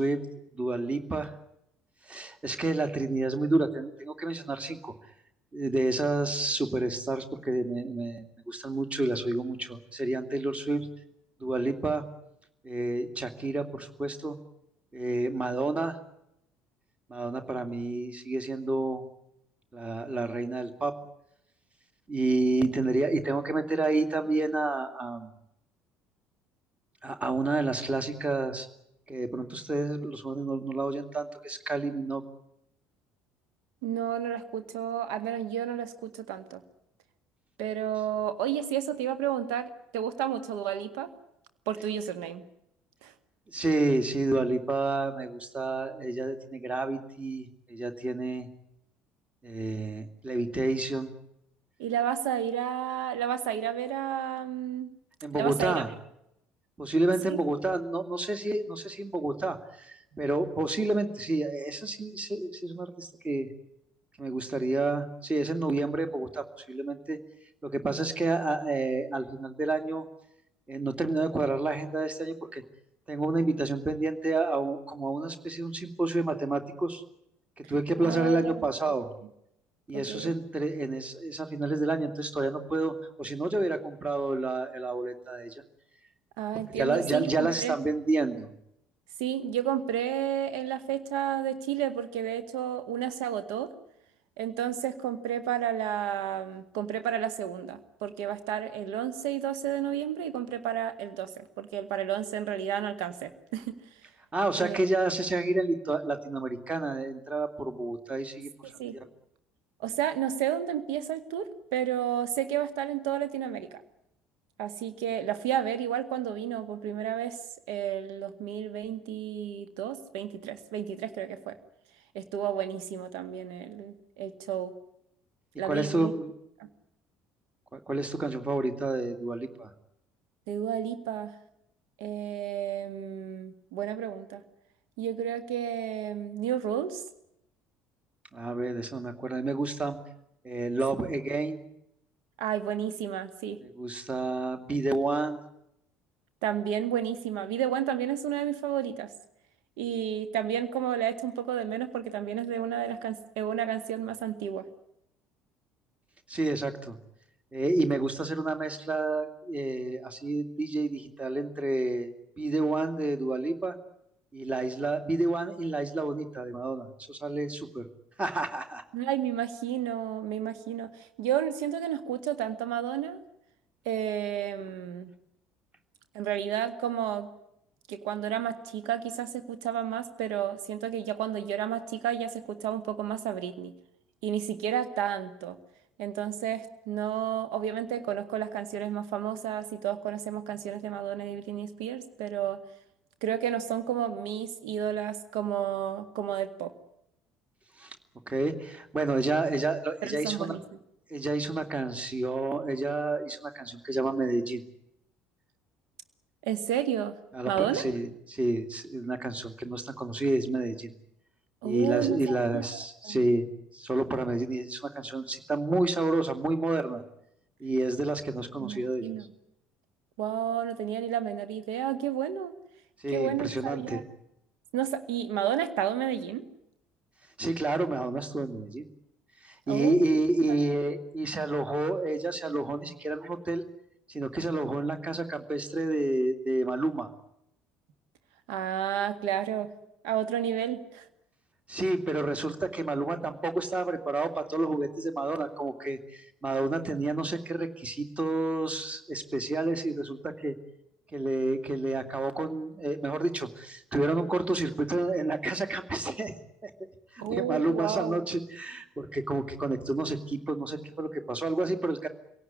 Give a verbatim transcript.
Dua Lipa. Es que la Trinidad es muy dura, tengo que mencionar cinco de esas superstars porque me, me, me gustan mucho y las oigo mucho. Serían Taylor Swift, Dua Lipa, eh, Shakira, por supuesto, eh, Madonna. Madonna para mí sigue siendo la, la reina del pop. Y, tendría, y tengo que meter ahí también a, a, a una de las clásicas que de pronto ustedes, los jóvenes, no, no la oyen tanto, que es Kylie Minogue. No, no la escucho, al menos yo no la escucho tanto. Pero, oye, si eso te iba a preguntar, ¿te gusta mucho Dua Lipa? Por tu username. Sí, sí, Dua Lipa me gusta, ella tiene Gravity, ella tiene eh, Levitation. ¿Y la vas a ir a, la vas a ir a ver a... En Bogotá. Posiblemente ¿Sí? en Bogotá, no, no, sé si, no sé si en Bogotá, pero posiblemente sí, esa sí, sí, sí es una artista que, que me gustaría, sí, es en noviembre en Bogotá, posiblemente. Lo que pasa es que a, eh, al final del año eh, no termino de cuadrar la agenda de este año porque tengo una invitación pendiente a, a un, como a una especie de un simposio de matemáticos que tuve que aplazar el año pasado. Y eso es, entre, en es, es a finales del año, entonces todavía no puedo, o si no, yo hubiera comprado la, la boleta de ella. Ah, ya, la, ya, sí, ya las están vendiendo. Sí, yo compré en la fecha de Chile porque de hecho una se agotó, entonces compré para la, compré para la segunda, porque va a estar el once y doce de noviembre y compré para el doce, porque para el once en realidad no alcancé. Ah, o sea que ya hace esa gira latinoamericana, entra por Bogotá y sigue por Santiago. Sí. O sea, no sé dónde empieza el tour, pero sé que va a estar en toda Latinoamérica. Así que la fui a ver igual cuando vino por primera vez el dos mil veintidós, veintitrés, veintitrés creo que fue. Estuvo buenísimo también el, el show. ¿Y cuál es, tu, cuál, cuál es tu canción favorita de Dua Lipa? De Dua Lipa, eh, buena pregunta. Yo creo que New Rules. A ver, de eso no me acuerdo. A mí me gusta eh, Love Again. Ay, buenísima, sí. Me gusta Be The One. También buenísima. Be The One también es una de mis favoritas. Y también como la he hecho un poco de menos porque también es de una de las can de una canción más antigua. Sí, exacto. Eh, y me gusta hacer una mezcla eh, así D J digital entre Be The One de Dua Lipa y la isla, Be The One y La Isla Bonita de Madonna. Eso sale súper. Ay, me imagino, me imagino. Yo siento que no escucho tanto Madonna. Eh, en realidad, como que cuando era más chica quizás se escuchaba más, pero siento que ya cuando yo era más chica ya se escuchaba un poco más a Britney. Y ni siquiera tanto. Entonces, no, obviamente conozco las canciones más famosas y todos conocemos canciones de Madonna y de Britney Spears, pero creo que no son como mis ídolas como, como del pop. Ok, bueno, ella, ella, ella, hizo una, ella hizo una canción, ella hizo una canción que se llama Medellín. ¿En serio? ¿Madonna? Sí, sí, es una canción que no es tan conocida, es Medellín. Oh, y las, y las, sí, solo para Medellín, y es una cancióncita muy sabrosa, muy moderna, y es de las que no es conocida de ellos. Wow, no tenía ni la menor idea, qué bueno. Sí, qué bueno, impresionante. No, ¿y Madonna ha estado en Medellín? Sí, claro, Madonna estuvo en Medellín. Y, oh, y, y, y se alojó, ella se alojó ni siquiera en un hotel, sino que se alojó en la casa campestre de, de Maluma. Ah, claro, a otro nivel. Sí, pero resulta que Maluma tampoco estaba preparado para todos los juguetes de Madonna, como que Madonna tenía no sé qué requisitos especiales y resulta que Que le, que le acabó con, eh, mejor dicho, tuvieron un cortocircuito en la casa campestre de Maluma esa noche, porque como que conectó unos equipos, no sé qué fue lo que pasó, algo así, pero el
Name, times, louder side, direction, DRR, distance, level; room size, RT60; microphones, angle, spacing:
voice 1, 0.0-1.3 2.1-4.9 5.5-10.9 11.4-12.1 12.6-14.4 14.9-16.0 17.1-19.0 19.7-20.9 22.1-25.3 27.0-28.7 29.1-32.2 43.5-48.5 49.4-51.1 55.2-55.9 56.8-63.5 64.2-67.2 67.6-70.0 70.7-72.6 73.1-77.0 77.6-79.1 79.9-85.5 86.8-88.5 104.3-108.5 125.6-126.3 127.7-129.7 138.3-140.0 140.4-141.6 143.6-145.4 156.3-157.0 157.5-162.1 162.4-163.7 164.3-167.9 168.2-168.8 197.8-197.9 198.3-200.6 201.1-204.6 207.3-210.9 211.6-217.0 217.6-219.2 223.0-224.0 227.4-228.9 229.4-233.6 234.1-237.1 241.7-250.5 251.1-256.3 256.6-256.7 257.1-262.1, right 2 dB, 20° right, 8 dB, 2.8 m, -30 dB
voice 2, 33.8-36.6 37.6-41.1 41.7-42.4 43.0-43.1 51.8-54.9 55.3-55.8 57.3-57.4 77.6-77.7 78.0-78.7 79.9-80.3 86.4-87.7 89.2-93.7 94.4-103.7 104.6-104.8 108.6-108.9 109.8-111.5 111.7-113.7 114.6-117.4 117.7-121.6 122.1-124.7 125.6-126.1 126.6-126.7 130.5-131.3 132.0-134.4 135.0-137.0 142.4-143.6 146.4-149.1 149.8-154.6 168.9-173.2 173.9-175.1 176.1-177.3 177.9-183.7 184.2-185.6 186.0-192.6 193.2-196.7 200.0-200.6 206.4-207.1 207.5-207.9 211.6-213.2 218.6-219.3 220.2-222.5 223.1-224.0 224.7-226.4 229.7-230.1 238.5-239.7 240.0-241.1 257.2-258.2, right 10 dB, 60° right, 11 dB, 2.0 m, -31 dB
26.5 x 17.5 x 9.8 m, 0.81 s
figure-of-eight pair, 55°, 6 cm